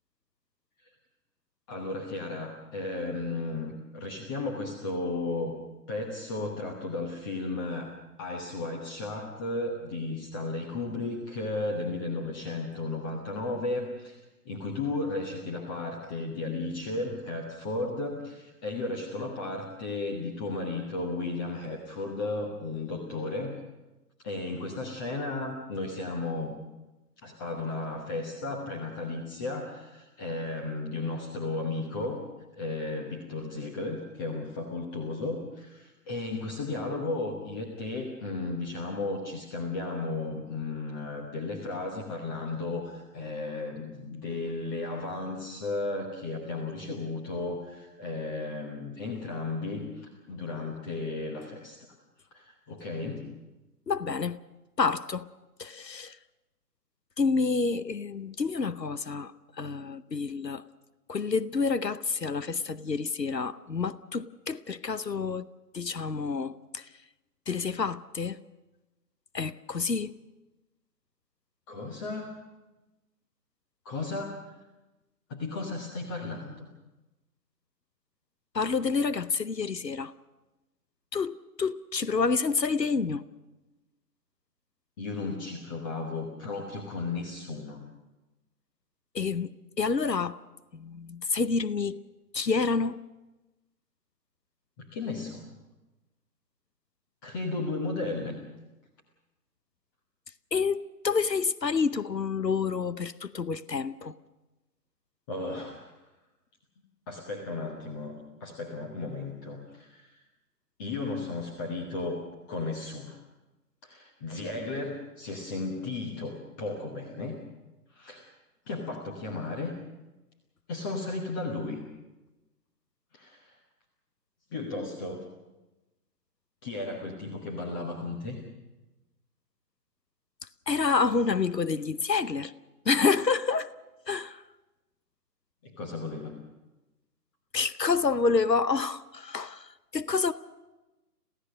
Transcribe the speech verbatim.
Allora, Chiara, ehm, recitiamo questo pezzo tratto dal film Eyes Wide Shut di Stanley Kubrick eh, del millenovecentonovantanove, in cui tu reciti la parte di Alice Hertford e io recito la parte di tuo marito William Hertford, un dottore. E in questa scena noi siamo ad una festa prenatalizia ehm, di un nostro amico, eh, Victor Zegel, che è un facoltoso, e in questo dialogo io e te, mh, diciamo, ci scambiamo mh, delle frasi parlando eh, delle avance che abbiamo ricevuto ehm, entrambi durante la festa. Ok? Va bene, parto. Dimmi, eh, dimmi una cosa, eh, Bill. Quelle due ragazze alla festa di ieri sera, ma tu che per caso, diciamo, te le sei fatte? È così? Cosa? Cosa? Ma di cosa stai parlando? Parlo delle ragazze di ieri sera. Tu, tu ci provavi senza ritegno. Io non ci provavo proprio con nessuno. E, e allora, mm, sai dirmi chi erano? Ma che ne so? Credo due modelle. E dove sei sparito con loro per tutto quel tempo? Oh, aspetta un attimo, aspetta un momento. Io non sono sparito con nessuno. Ziegler si è sentito poco bene, mi ha fatto chiamare e sono salito da lui. Piuttosto, chi era quel tipo che ballava con te? Era un amico degli Ziegler. E cosa voleva? Che cosa voleva? Oh, che cosa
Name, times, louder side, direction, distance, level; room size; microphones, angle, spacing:
voice 1, 1.7-5.6 5.9-7.9 8.2-14.2 14.4-23.6 24.2-26.6 27.2-32.3 32.5-51.9 52.3-53.3 71.7-72.4 73.8-74.4 75.3-76.7 85.0-87.8 94.8-95.5 97.2-98.4 105.3-105.9 107.1-110.2 110.8-113.2 113.8-117.4 117.9-118.3 118.7-119.7 120.7-121.8 123.1-123.6 124.5-125.3 126.6-128.4 135.6-136.4, left 3 dB, 15° left, 1.1 m, -34 dB
voice 2, 53.9-54.4 54.8-55.3 55.6-56.2 57.2-59.3 59.6-60.6 61.1-65.5 65.7-66.9 67.5-68.4 69.3-70.1 78.5-80.1 81.1-83.2 89.1-90.4 90.7-92.0 92.3-93.0 100.5-104.1 130.7-132.5 132.8-133.7 134.1-134.4 137.5-140.3, left 4 dB, 90° left, 0.9 m, -28 dB
27.5 x 16.0 x 6.5 m
figure-of-eight pair, 135°, 48 cm